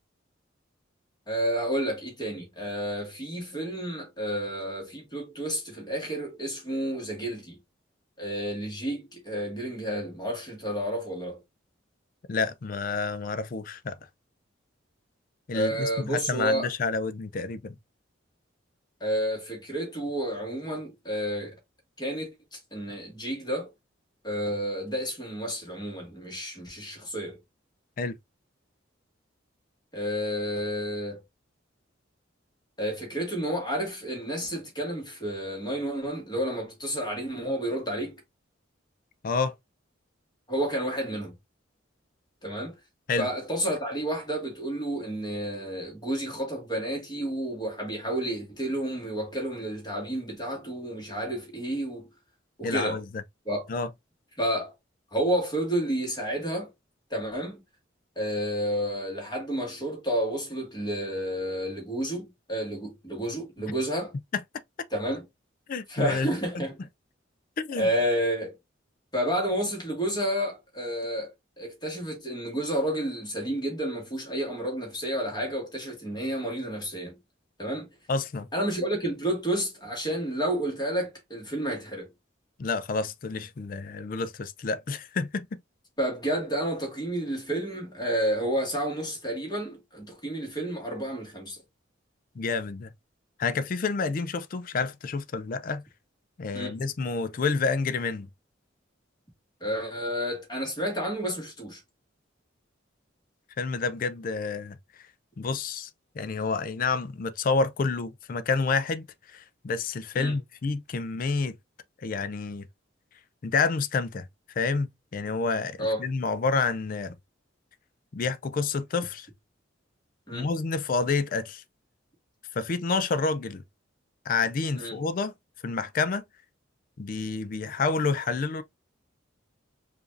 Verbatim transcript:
أه هقول لك ايه تاني. أه في فيلم، أه في بلوت تويست في الاخر اسمه ذا جيلتي، أه لجيك أه جرينجهال، معرفش انت تعرفه ولا لا. لا، ما ما اعرفوش، لا. أه الاسم حتى بص ما هو عداش على ودني تقريبا. أه فكرته عموما أه كانت ان جيك ده، أه ده اسم الممثل عموما، مش مش الشخصية. حلو. أه آه، فكرته ان هو عارف الناس اللي بتتكلم في تسعة واحد واحد، اللي هو لما بتتصل عليهم وهو بيرد عليك. اه. هو كان واحد منهم. تمام. حلو. فاتصلت عليه واحده بتقول له ان جوزي خطف بناتي وبيحاول يقتلهم ويوكلهم للتعابين بتاعته ومش عارف ايه و... ايه العبث وكده. ده؟ ف... اه. فهو فضل يساعدها. تمام. أه لحد ما الشرطه وصلت ل... لجوزه، أه لجو... لجوزه لجوزها. تمام. ف... ماشي. آه، فبعد ما وصلت لجوزها، آه، اكتشفت ان جوزها راجل سليم جدا، ما فيهوش اي امراض نفسيه ولا حاجه، واكتشفت ان هي مريضه نفسيا. تمام. اصلا. انا مش هقول لك البلوت تويست عشان لو قلتها لك الفيلم هيتحرق. لا خلاص، تقوليش ال- البلوت تويست، لا. فبجد انا تقييمي للفيلم، آه، هو ساعه ونص تقريبا، تقييمي للفيلم أربعة من خمسة. جامد ده. انا كان في فيلم قديم شفته، مش عارف انت شفته ولا لا. آه، اللي مم. اسمه اتناشر انجري مان. آه، انا سمعت عنه بس ما شفتوش. الفيلم ده بجد، آه، بص يعني هو اي نعم متصور كله في مكان واحد، بس الفيلم مم. فيه كمية، يعني انت قاعد مستمتع، فاهم؟ يعني هو اه. الفيلم عبارة عن، بيحكوا قصة طفل مم. مذنب في قضية قتل. ففي اتناشر راجل قاعدين في مم. أوضة في المحكمة، بي بيحاولوا يحللوا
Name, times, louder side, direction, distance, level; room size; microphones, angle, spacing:
voice 1, 1.3-7.6 8.2-11.4 15.5-16.7 19.0-21.6 22.0-23.7 24.2-27.4 29.9-31.2 32.8-38.2 40.5-41.3 42.4-42.8 43.2-52.1 52.6-53.0 53.5-53.6 54.4-54.7 55.1-56.7 57.1-57.6 58.2-64.1 64.9-65.3 65.9-66.8 67.7-68.5 69.1-77.2 77.6-77.9 78.5-82.1 86.0-91.6 96.5-96.8 99.6-101.8 110.2-110.4 115.8-116.0 120.3-120.5 124.8-125.0, right 1 dB, 20° left, 1.7 m, -30 dB
voice 2, 12.3-14.0 15.5-17.8 28.0-28.2 39.2-39.5 43.1-43.3 52.6-53.0 53.7-53.9 64.8-64.9 65.7-66.3 67.6-67.9 78.1-78.5 82.6-85.5 92.4-92.9 93.4-95.8 96.4-98.3 103.6-104.8 105.4-105.9 106.2-111.6 112.0-112.6 113.4-114.3 114.6-117.1 118.1-119.3 120.3-121.6 122.6-123.6 124.3-125.3 125.6-126.2 127.0-128.6, left 4 dB, 45° left, 0.4 m, -29 dB
4.9 x 2.6 x 2.5 m
head